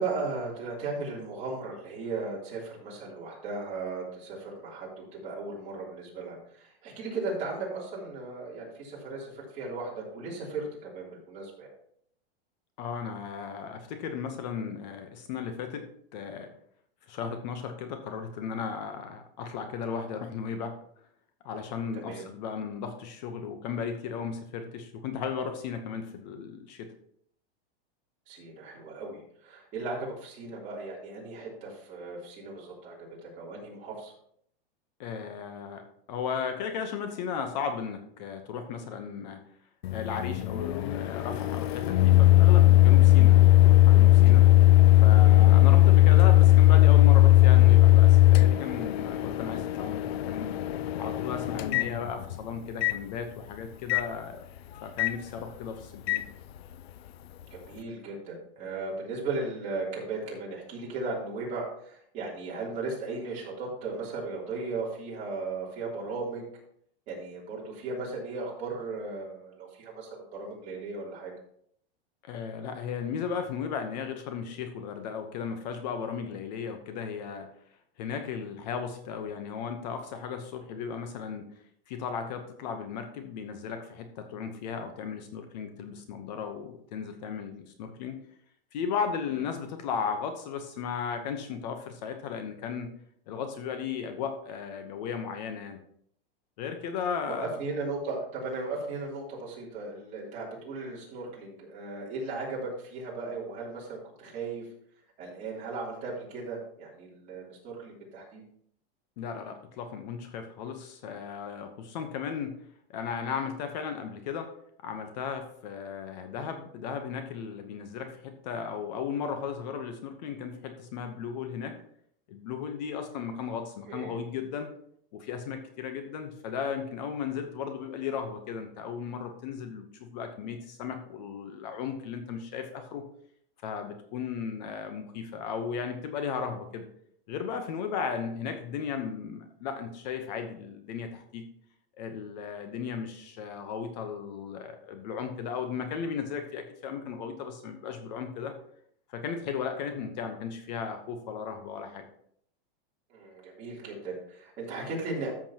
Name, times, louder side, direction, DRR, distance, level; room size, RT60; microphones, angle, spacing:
voice 1, 0.0-11.7 22.0-22.2 28.3-34.1 43.2-43.4 57.5-66.4 67.1-71.3 97.3-104.6 105.2-108.4 123.9-124.1 153.1-155.3, right 3 dB, 25° right, -5 dB, 3.2 m, -36 dB
voice 2, 12.8-16.5 17.1-20.8 21.4-26.9 35.0-39.4 39.9-44.5 44.9-50.6 51.0-54.4 54.8-56.2 72.2-77.5 78.0-81.5 81.9-88.2 88.7-92.9 93.3-95.8 96.6-97.5 109.2-112.5 112.9-114.5 114.8-121.8 122.3-124.7 125.1-133.0 133.6-136.8 137.3-141.4 142.0-148.5 149.1-152.1, left 6 dB, 45° left, 7 dB, 1.0 m, -35 dB
Microwave oven, 39.8-52.4 52.8-53.0 53.9-54.1 55.0-55.2 56.1-56.2, left 16 dB, 85° left, 0.5 m, -19 dB
13.0 x 7.1 x 2.9 m, 0.67 s
supercardioid pair, 165°, 30 cm